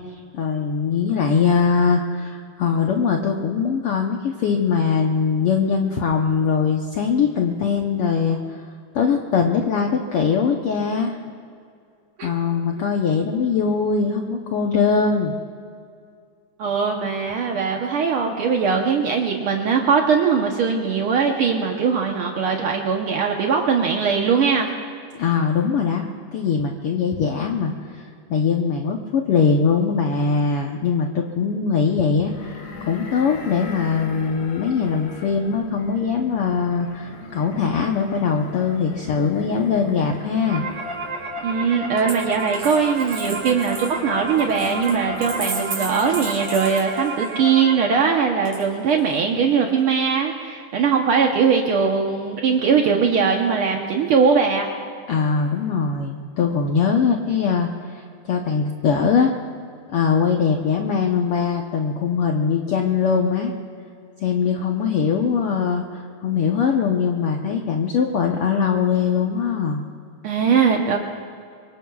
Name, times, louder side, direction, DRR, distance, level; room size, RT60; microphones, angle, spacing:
voice 1, 0.3-8.4 8.9-11.2 12.2-15.3 25.2-27.7 28.3-40.7 55.1-59.3 59.9-63.5 64.2-69.8, left 6 dB, 85° left, 2 dB, 1.2 m, -21 dB
voice 2, 16.6-24.7 41.4-54.7 70.2-71.0, right 6 dB, 85° right, 1 dB, 1.2 m, -20 dB
sound 1, 32.2-46.8, left 3 dB, 60° left, 2.6 m, -38 dB
sound 2, 40.1-48.0, right 2 dB, 65° right, 3.7 m, -31 dB
Coin (dropping), 42.0-47.4 48.5-49.2, right 4 dB, 50° right, 4.4 m, -35 dB
25.0 x 24.0 x 2.4 m, 2.3 s
omnidirectional pair, 3.9 m